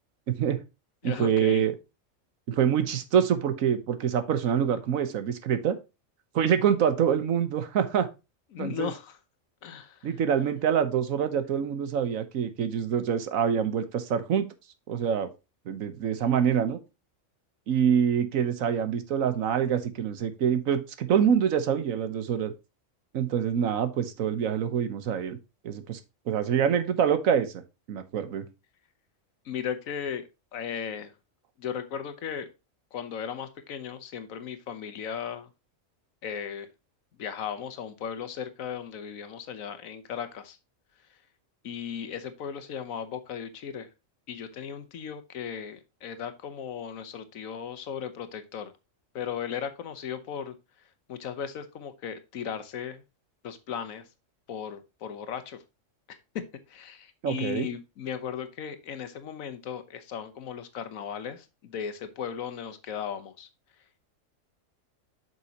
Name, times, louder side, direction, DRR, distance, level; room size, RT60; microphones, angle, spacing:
voice 1, 0.3-0.6 1.0-1.7 2.5-5.8 6.3-8.1 8.6-8.9 10.0-14.5 14.9-15.3 15.7-16.8 17.7-22.5 23.1-25.4 25.6-26.0 26.3-27.5 27.9-28.4 57.2-57.7, right 8 dB, 90° right, 10 dB, 1.3 m, -25 dB
voice 2, 1.0-1.6 8.5-9.2 9.6-10.1 29.4-30.2 30.5-31.1 31.6-32.5 32.9-35.5 36.2-36.7 37.2-40.6 41.6-43.9 44.3-48.7 49.1-50.5 51.1-53.0 53.4-54.0 54.5-55.6 56.1-56.4 56.7-63.5, left 8 dB, 85° left, 10 dB, 1.3 m, -36 dB
7.8 x 6.2 x 2.8 m, 0.27 s
omnidirectional pair, 1.4 m